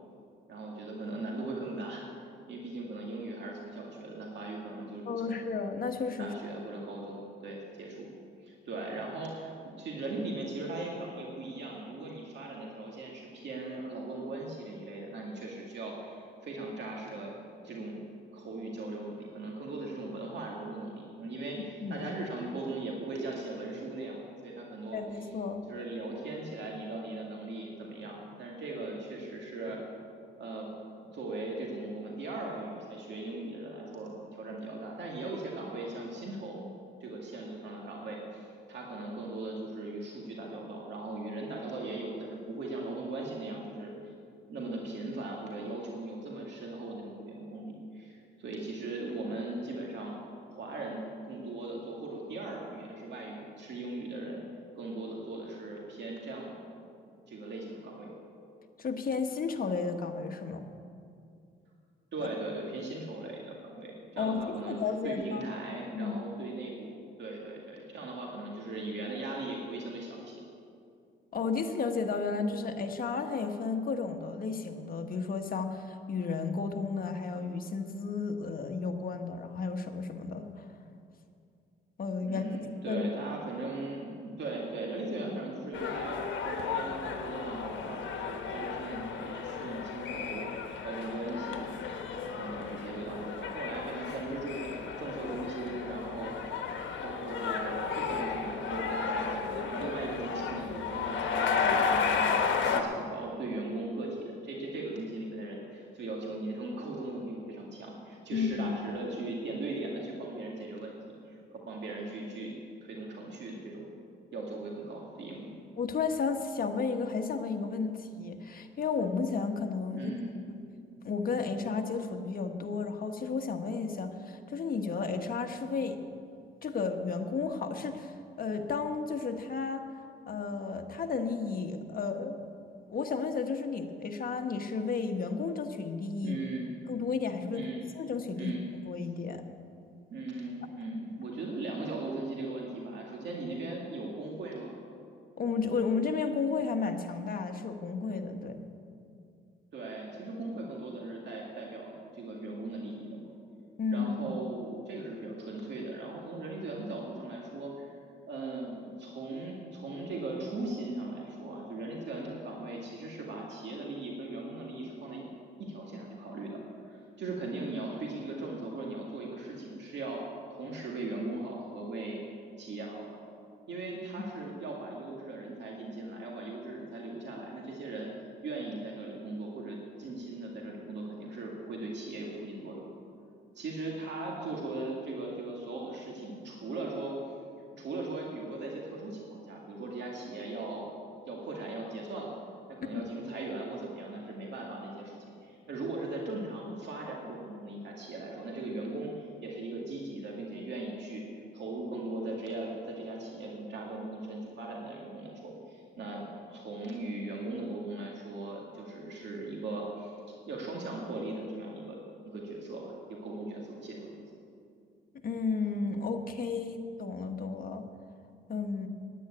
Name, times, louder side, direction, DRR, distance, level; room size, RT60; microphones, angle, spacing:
voice 1, 0.5-2.0 2.5-5.4 6.2-8.1 8.4-18.0 18.3-25.3 25.7-29.8 30.3-30.7 31.1-36.6 37.0-44.1 44.5-50.1 50.5-54.4 54.7-56.5 57.3-58.1 62.1-70.4 82.2-90.5 90.8-91.6 92.2-96.3 97.0-111.0 111.2-112.6 112.8-113.9 114.3-115.5 119.9-120.3 136.2-136.7 137.5-137.9 138.4-138.7 140.1-144.7 149.7-153.3 153.9-165.3 165.6-166.6 166.9-172.2 172.6-173.2 173.7-178.1 178.4-182.8 183.6-187.1 187.7-190.9 191.3-192.3 192.7-201.2 201.5-210.2 210.5-214.2, right 2 dB, 60° right, -2 dB, 2.1 m, -39 dB
voice 2, 5.1-6.3 21.8-22.1 24.9-25.6 58.8-60.7 64.2-65.5 65.9-66.2 71.3-80.7 82.0-82.4 82.9-83.0 103.0-103.1 108.3-108.7 115.8-120.1 120.5-120.6 121.0-126.0 126.6-129.8 130.3-132.4 132.9-136.4 136.9-137.7 137.9-138.6 138.8-139.4 145.4-148.6 153.8-154.4 192.9-193.0 215.2-217.8 218.5-218.9, left 5 dB, 45° left, 5 dB, 1.3 m, -33 dB
sound 1, 85.7-102.8, left 5 dB, 70° left, 1.3 m, -33 dB
9.9 x 9.6 x 9.7 m, 2.4 s
cardioid pair, 90°, 20 cm